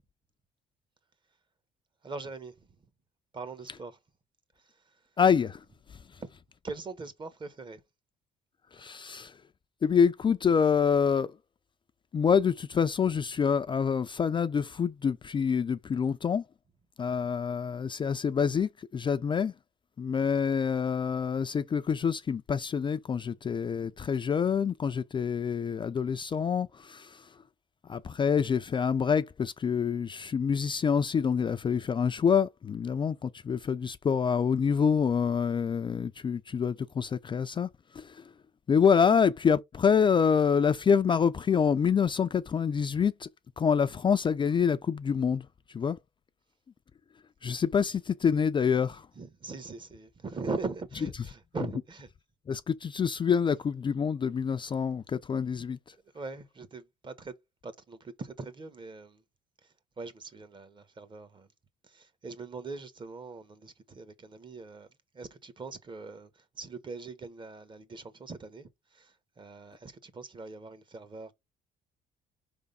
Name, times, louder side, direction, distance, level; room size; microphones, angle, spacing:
voice 1, 2.0-2.7 3.3-4.0 4.5-5.0 6.2-6.3 6.6-7.8 49.1-52.1 56.1-57.3 57.6-59.2 59.6-61.5 61.8-64.9 65.1-71.3, right 3 dB, 30° right, 1.1 m, -41 dB
voice 2, 5.2-6.2 8.7-9.4 9.8-11.4 12.1-16.5 17.0-19.6 20.0-27.4 27.8-38.3 38.7-43.3 43.6-46.0 47.4-49.1 52.5-55.9, left 6 dB, 30° left, 0.4 m, -27 dB
4.9 x 3.5 x 5.4 m
cardioid pair, 110°, 17 cm